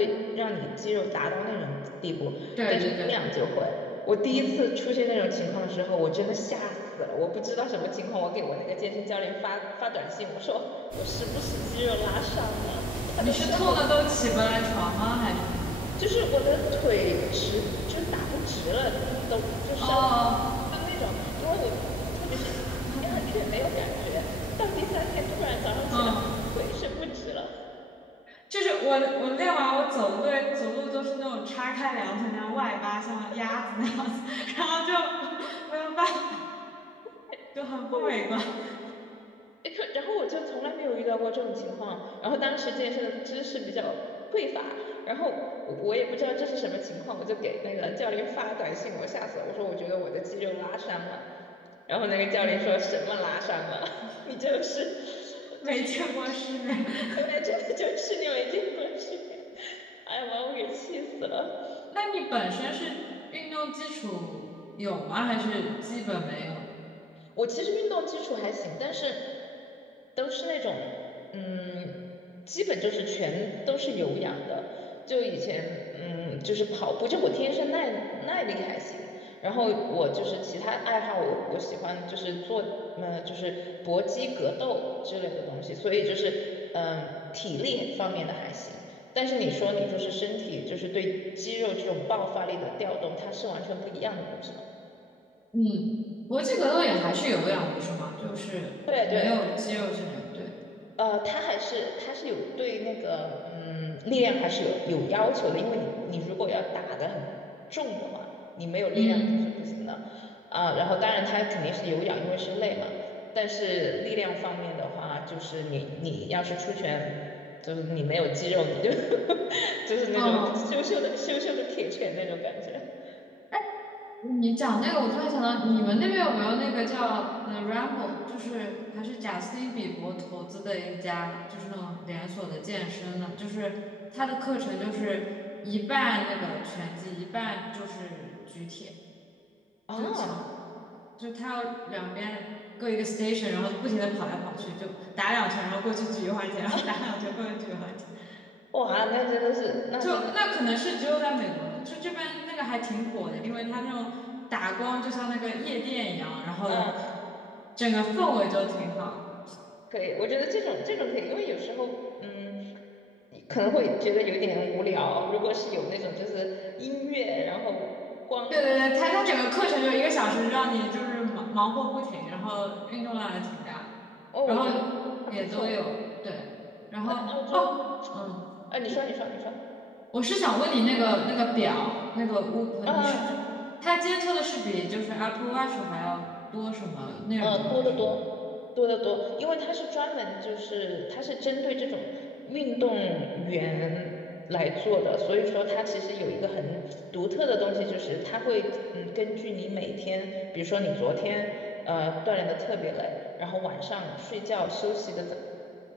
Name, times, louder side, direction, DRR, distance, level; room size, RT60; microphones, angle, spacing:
voice 1, 0.0-12.8 13.1-13.8 16.0-19.0 19.3-20.0 20.7-22.6 23.0-26.1 26.6-27.6 37.9-38.2 39.6-44.0 44.3-45.4 45.7-51.2 51.9-55.9 56.3-56.4 57.2-59.2 59.6-61.8 67.4-69.2 70.2-70.9 71.3-71.9 72.5-82.7 83.0-88.8 89.1-91.1 91.4-94.6 98.9-99.6 101.0-107.3 107.7-108.3 108.6-109.2 109.6-112.9 113.3-117.1 117.6-120.4 120.7-123.2 139.9-140.3 146.7-146.8 148.7-150.3 156.7-156.9 159.9-161.9 162.2-162.7 163.3-167.9 168.3-168.6 174.3-174.8 175.3-175.7 177.0-177.7 178.7-179.5 182.9-183.2 187.4-188.2 188.8-194.1 194.5-196.8 197.1-205.3, left 3 dB, 45° left, 4 dB, 1.2 m, -30 dB
voice 2, 2.6-3.2 4.3-4.5 13.2-15.7 19.8-20.4 22.3-23.3 25.9-26.3 28.3-36.4 37.5-38.8 52.4-52.6 54.0-54.1 55.4-57.2 61.9-63.0 63.3-64.5 64.8-66.7 95.5-95.9 96.3-98.8 99.1-100.5 108.9-109.3 120.1-120.6 123.5-123.6 124.2-133.8 134.1-135.3 135.6-138.9 140.0-140.4 141.2-142.5 142.8-148.5 150.0-154.2 154.5-156.9 157.8-159.6 168.5-173.9 174.5-174.8 175.3-176.0 176.2-176.5 176.9-177.7 178.1-178.4 180.1-183.4 183.8-187.8, equal, 5° left, 1 dB, 1.5 m, -29 dB
sound 1, 10.9-26.7, right 1 dB, 90° right, 2.4 m, -33 dB
12.5 x 11.0 x 5.2 m, 2.9 s
cardioid pair, 90°, 14 cm